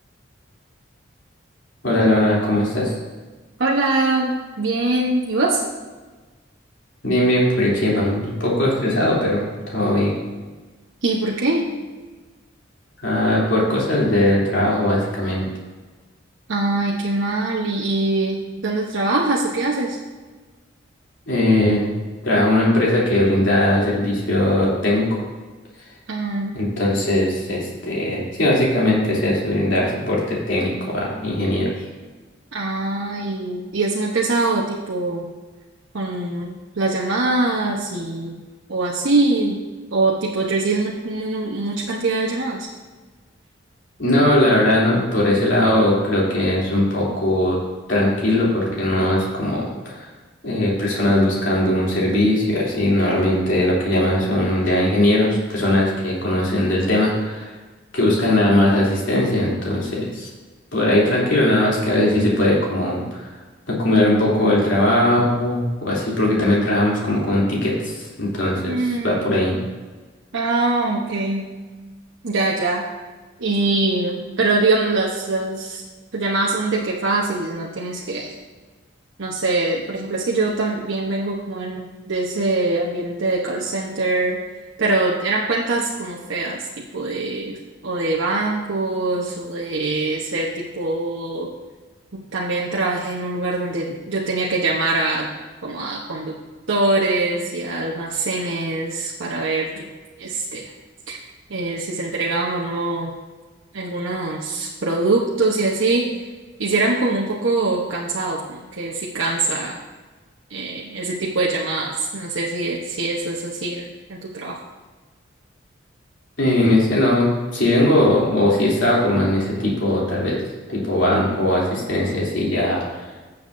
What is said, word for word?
Hola Laura, ¿cómo estás? Hola, bien. ¿Y vos? Bien, bien, por aquí va. Un poco estresado, pero todo bien. ¿Y por qué? Ah, por cosas del trabajo, básicamente. Ay, qué mal. ¿Y dónde trabajas o qué haces? Eh, Trabajo en una empresa que brinda servicio técnico. Ah, Entonces, este, sí, básicamente es eso, brindar soporte técnico a ingenieros. ay, y es muy pesado, tipo, con las llamadas y, o así, o tipo, recibes mu- mu- mucha cantidad de llamadas. No, la verdad no, por ese lado creo que es un poco tranquilo porque no es como eh, personas buscando un servicio, así normalmente lo que llaman son ya ingenieros, personas que conocen del tema, que buscan nada más asistencia, entonces por ahí tranquilo, nada más que a veces sí se puede como acumular un poco el trabajo o así porque también trabajamos como con tickets, entonces va Mm, por ahí. ah, ok. Ya, ya. Y, pero digamos, las, las llamadas son de qué fáciles, no tienes que no sé, por ejemplo, es que yo también vengo como en- de ese ambiente de call center, pero eran cuentas como feas, tipo de, o de bancos, o de ser tipo, también trabajé en un lugar donde yo tenía que llamar a como a conductores y a almacenes para ver, este, eh, si se entregaban o no algunos productos y así, hicieran como un poco cansado, como que sí cansa eh, ese tipo de llamadas. No sé si, si eso es así en, en tu trabajo. En ese no, si vengo o si estaba como en ese tipo, tal vez tipo banco, asistencia, así ya.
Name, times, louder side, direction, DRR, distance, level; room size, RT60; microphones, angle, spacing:
voice 1, 1.8-2.9 7.0-10.2 13.0-15.5 21.3-21.9 22.2-25.2 26.5-31.7 44.0-47.6 47.9-50.1 50.4-57.5 57.9-60.3 60.7-63.3 63.7-68.7 69.0-69.6 116.4-120.4 120.7-123.0, left 1 dB, 70° left, -5 dB, 3.0 m, -19 dB
voice 2, 3.6-5.6 11.0-11.7 16.5-20.0 26.1-26.6 32.5-35.3 35.9-38.4 38.7-39.6 39.9-42.7 68.6-69.5 70.3-71.5 72.2-72.9 73.4-75.8 76.1-78.3 79.2-84.4 84.8-91.5 92.1-95.3 95.6-96.4 96.7-99.9 100.2-100.7 101.1-101.2 101.5-103.1 103.7-106.3 106.6-109.8 110.5-114.6 121.1-121.4, right 2 dB, 75° right, -3 dB, 1.0 m, -23 dB
15.5 x 7.2 x 2.6 m, 1.3 s
head